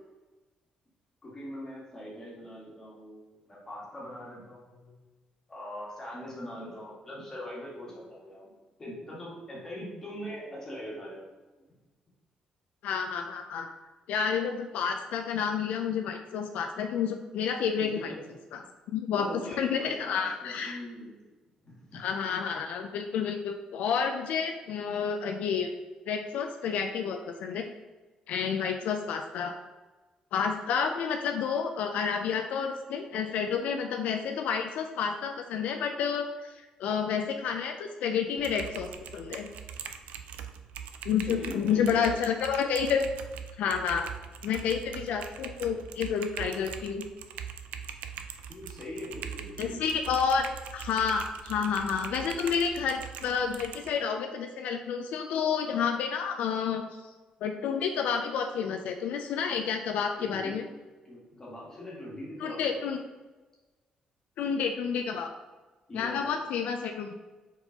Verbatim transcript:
Cooking में मैं fried rice बना लेता हूँ, मैं पास्ता बना लेता हूँ, सैंडविच बना लेता हूँ, मतलब सर्वाइवल हो जाता है मेरा। तो तुम कहता है कि तुम्हें अच्छा लगेगा खाने में। हाँ हाँ हाँ हाँ। यार ये तो पास्ता का नाम लिया, मुझे व्हाइट सॉस पास्ता की, मुझे मेरा फेवरेट है व्हाइट सॉस पास्ता, मुझे बहुत ओके, पसंद है। व्हाइट हाँ सॉस। हाँ हाँ हाँ, बिल्कुल बिल्कुल। और मुझे अ, ये रेड सॉस स्पेगेटी बहुत पसंद है, and white sauce pasta. Pasta में मतलब दो, अराबियाता और उसमें अल्फ्रेडो में, मतलब वैसे तो व्हाइट सॉस पास्ता पसंद है, बट वैसे खाना है तो स्पेगेटी में रेड सॉस पसंद है। मुझे ओके, मुझे बड़ा अच्छा लगता है, मैं कहीं पे, हाँ हाँ, मैं कहीं पे भी जाती हूँ तो ये जरूर ट्राई करती हूँ। सही है, ये सही है। ऐसे और हाँ हाँ हाँ हाँ, वैसे तुम मेरे घर अ, घर के साइड आओगे तो, जैसे मैं लखनऊ से हूँ तो यहाँ पे ना अ, टुंडे कबाबी बहुत फेमस है। तुमने सुना है क्या कबाब के बारे टुंडी, में? टु, कबाब सुना है, टुंडी के कबाब टुंडे नहीं सुना। टुन, टुंडे टुंडे कबाब ये यहाँ क्या का होता है? बहुत फेमस है।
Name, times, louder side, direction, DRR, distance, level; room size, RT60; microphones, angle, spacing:
voice 1, 1.2-5.0 5.5-8.5 8.8-11.3 17.8-18.2 18.6-18.7 19.1-21.3 21.6-22.1 41.3-42.1 42.4-42.5 48.5-49.8 60.2-60.7 61.0-62.8 65.9-66.3, equal, 20° left, -6 dB, 1.5 m, -42 dB
voice 2, 12.8-13.7 14.1-18.1 18.5-18.6 18.9-19.3 19.6-20.8 22.0-25.7 26.1-27.6 28.3-29.5 30.3-39.5 41.1-43.1 43.6-44.1 44.4-47.0 49.6-50.5 50.7-56.9 57.4-60.6 62.4-63.0 64.4-65.3 65.9-67.1, left 6 dB, 80° left, 4 dB, 0.3 m, -30 dB
Typing, 38.4-53.9, right 8 dB, 85° right, 0.3 m, -42 dB
4.4 x 3.9 x 2.8 m, 1.2 s
cardioid pair, 160°, 2 cm